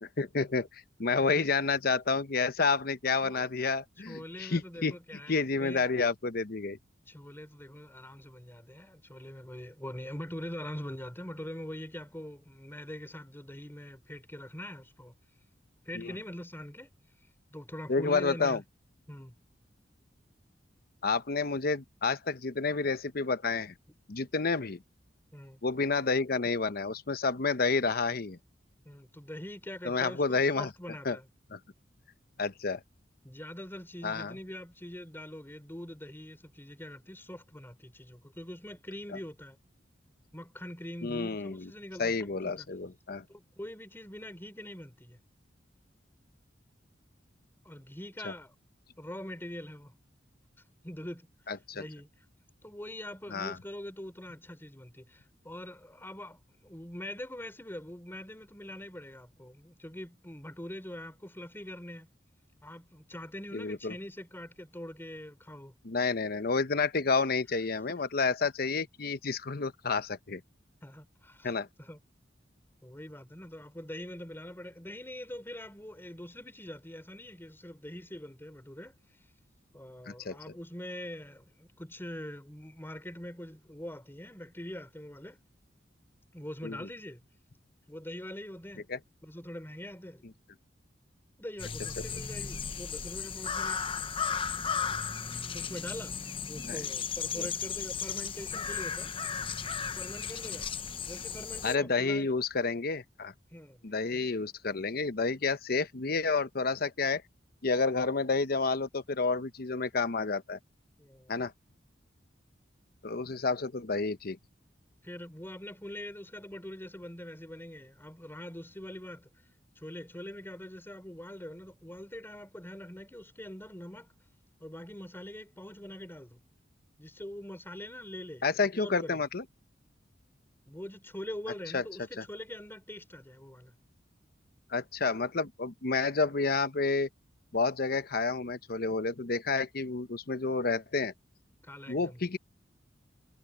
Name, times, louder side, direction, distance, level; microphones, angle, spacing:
voice 1, 0.0-4.9 5.3-6.8 15.9-16.1 17.9-18.6 21.0-23.7 24.1-24.8 25.6-28.4 29.8-30.7 31.0-31.2 31.5-31.6 32.4-32.8 34.0-34.3 41.0-41.7 42.0-43.2 48.2-48.3 51.5-51.8 53.3-53.6 63.5-63.9 65.8-70.4 71.4-71.7 80.1-80.4 86.6-86.9 88.9-89.0 92.0-92.1 96.6-96.8 97.3-97.5 101.6-103.3 103.8-107.2 107.6-110.6 111.3-111.5 113.0-114.4 128.4-129.4 131.7-131.8 132.2-132.3 134.7-137.1 137.5-141.1 141.9-142.4, left 4 dB, 55° left, 0.9 m, -30 dB
voice 2, 1.2-1.5 3.2-3.5 4.1-5.9 7.1-15.1 15.8-16.9 17.5-18.6 19.1-19.4 25.3-25.6 28.8-31.3 33.2-39.6 40.3-42.7 43.3-45.2 47.6-48.5 49.0-49.9 50.8-51.3 51.7-52.1 52.6-62.1 62.6-65.7 70.8-71.5 71.8-72.0 72.8-79.0 79.7-85.4 86.3-87.2 87.9-88.9 89.2-90.2 91.4-93.8 95.5-99.1 99.9-100.7 101.0-102.3 103.5-103.9 104.1-104.2 111.0-111.3 115.0-119.3 119.7-124.1 124.6-126.4 127.0-128.4 128.7-129.2 130.7-133.7 141.6-142.2, left 1 dB, 15° left, 3.3 m, -43 dB
Ben Shewmaker - Old Military Road Morning, 91.6-101.8, left 6 dB, 30° left, 0.8 m, -35 dB
head